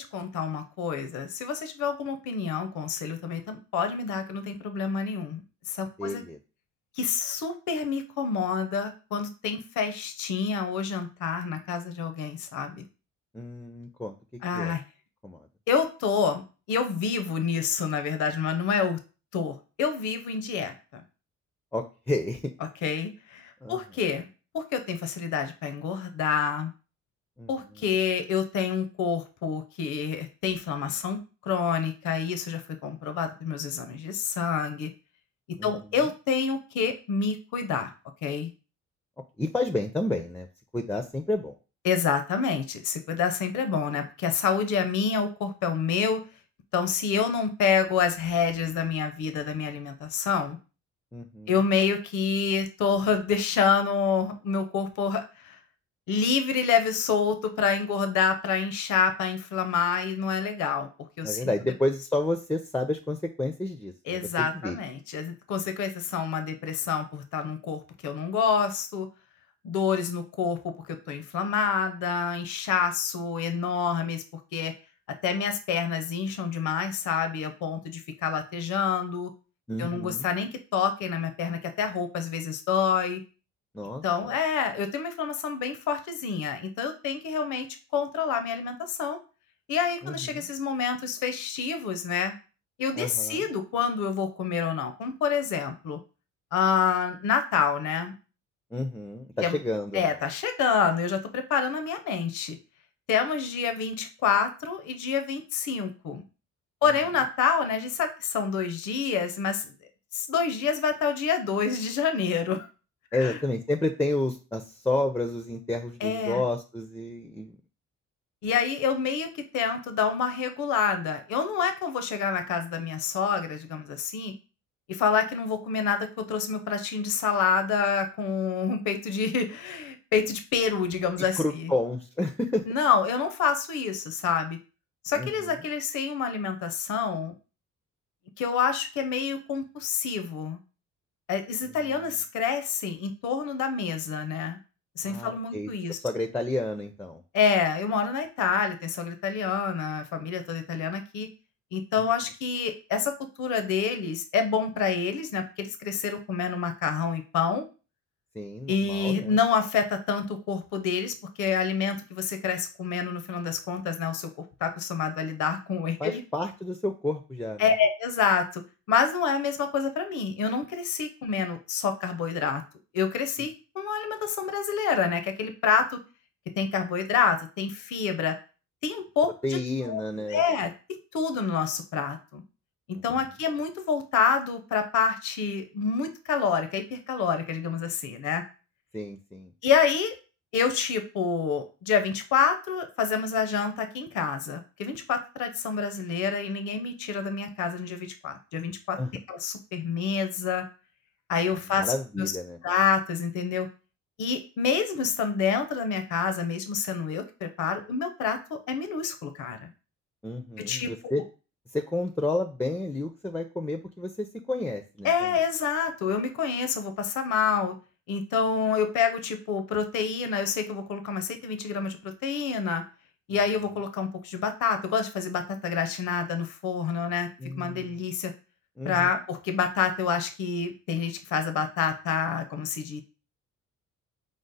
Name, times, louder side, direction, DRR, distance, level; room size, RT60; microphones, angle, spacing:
voice 1, 0.0-5.4 5.7-6.2 7.0-12.8 14.4-14.8 15.7-16.4 16.7-19.0 19.3-21.0 22.8-24.3 24.5-26.7 27.5-31.2 31.5-34.9 35.6-37.9 38.2-38.5 41.8-46.2 46.7-50.6 51.5-55.6 56.1-60.9 61.2-61.5 64.1-69.1 69.6-74.2 74.5-74.7 75.2-79.3 79.8-83.2 84.0-87.7 87.9-89.2 89.7-92.3 92.8-96.0 96.5-98.1 99.4-99.6 99.9-102.6 103.1-106.2 106.8-109.7 110.1-112.7 113.1-113.4 116.0-116.4 118.4-124.3 124.9-131.7 132.7-134.6 135.0-137.3 138.4-140.6 141.3-144.6 145.0-146.0 147.3-151.3 151.7-153.1 153.4-157.6 158.7-164.3 164.6-166.2 167.6-168.6 168.9-172.6 172.9-176.0 176.6-178.3 178.8-179.6 179.9-180.0 180.3-180.7 181.1-182.4 182.9-188.4 189.6-190.1 190.5-199.0 199.3-200.6 201.3-202.3 202.6-203.7 204.2-209.7 210.6-210.9 215.0-217.7 218.1-222.8 223.3-227.3 227.6-228.3 228.8-233.0, left 6 dB, 75° left, 9 dB, 0.6 m, -27 dB
voice 2, 6.0-6.4 13.3-14.8 15.2-15.5 21.7-22.4 23.6-23.8 27.4-27.9 35.6-36.1 39.4-40.5 40.7-41.6 51.1-51.6 61.2-64.3 64.6-64.8 79.7-80.3 83.7-84.4 90.0-90.5 93.0-93.5 98.7-100.1 113.1-117.6 131.2-132.6 135.1-135.6 141.6-142.0 145.0-145.7 146.0-147.2 152.0-152.1 158.3-159.4 166.0-167.7 173.4-173.5 179.4-180.4 182.9-183.0 188.9-189.5 199.0-199.1 201.8-202.6 210.2-211.2 211.7-215.4 223.3-223.4 227.4-228.1 228.8-229.2, left 2 dB, 5° left, 7 dB, 0.4 m, -31 dB
5.0 x 2.0 x 3.9 m, 0.34 s
cardioid pair, 90°, 30 cm